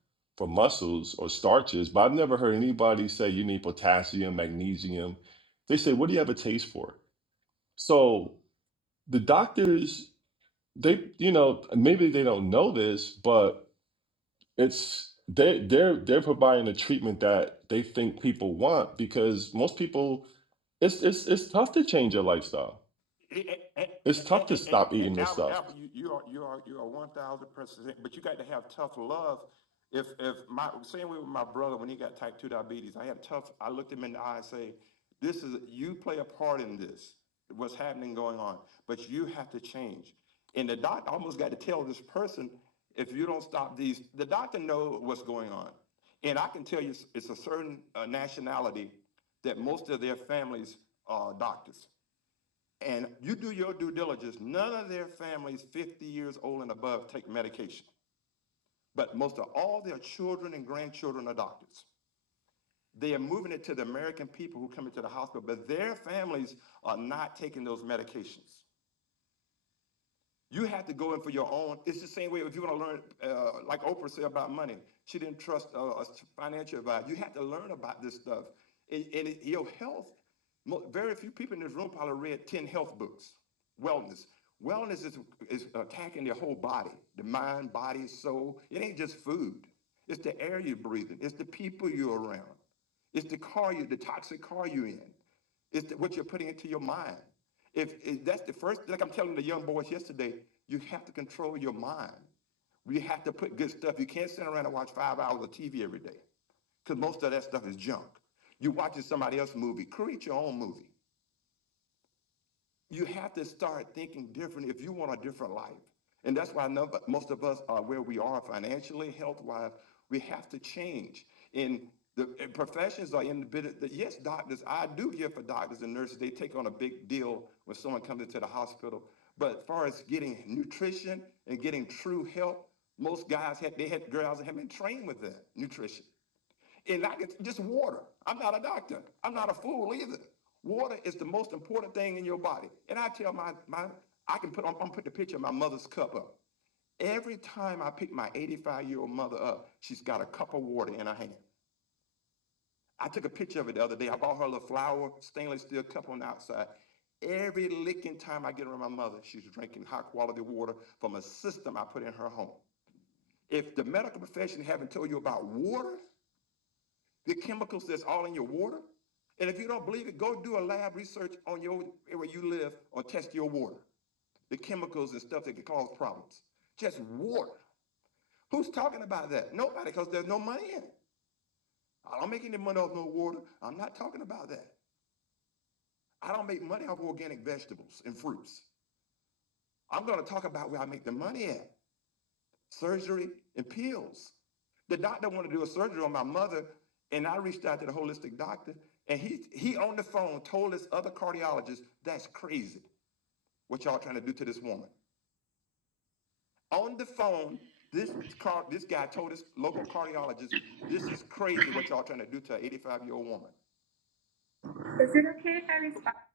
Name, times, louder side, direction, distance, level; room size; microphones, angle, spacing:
voice 1, 0.4-5.1 5.7-6.9 7.8-8.3 9.1-10.0 10.8-13.5 14.6-15.1 15.4-20.2 20.8-22.7 24.1-25.5, right 2 dB, 20° right, 1.2 m, -26 dB
voice 2, 23.3-23.9 24.3-29.4 29.9-34.7 35.2-37.1 37.5-40.0 40.5-42.5 43.0-45.7 46.2-48.9 49.4-50.8 51.1-51.9 52.8-57.8 59.0-61.8 62.9-68.4 70.5-74.8 75.1-78.4 78.9-80.0 80.7-83.3 83.8-84.2 84.6-89.6 90.1-92.5 93.1-95.1 95.7-97.2 97.7-100.3 100.7-102.2 102.9-106.2 106.9-108.0 108.6-110.9 112.9-115.8 116.2-119.7 120.1-121.8 122.2-127.4 127.7-129.0 129.4-131.2 131.5-132.5 133.0-136.0 136.7-140.2 140.6-143.9 144.3-146.3 147.0-151.4 153.0-156.7 157.2-162.5 163.5-166.0 167.3-168.8 169.4-173.7 174.6-176.4 176.8-177.5 178.5-180.9 182.0-184.7 186.2-188.6 189.9-191.6 192.7-193.3 193.6-194.3 194.9-196.6 197.1-198.8 199.1-202.8 203.7-204.9 206.7-207.6 207.9-210.5 210.9-213.5, left 9 dB, 65° left, 1.7 m, -35 dB
voice 3, 210.5-211.2 211.5-211.9 214.6-216.1, right 7 dB, 50° right, 1.6 m, -30 dB
16.5 x 14.0 x 3.2 m
cardioid pair, 90°, 30 cm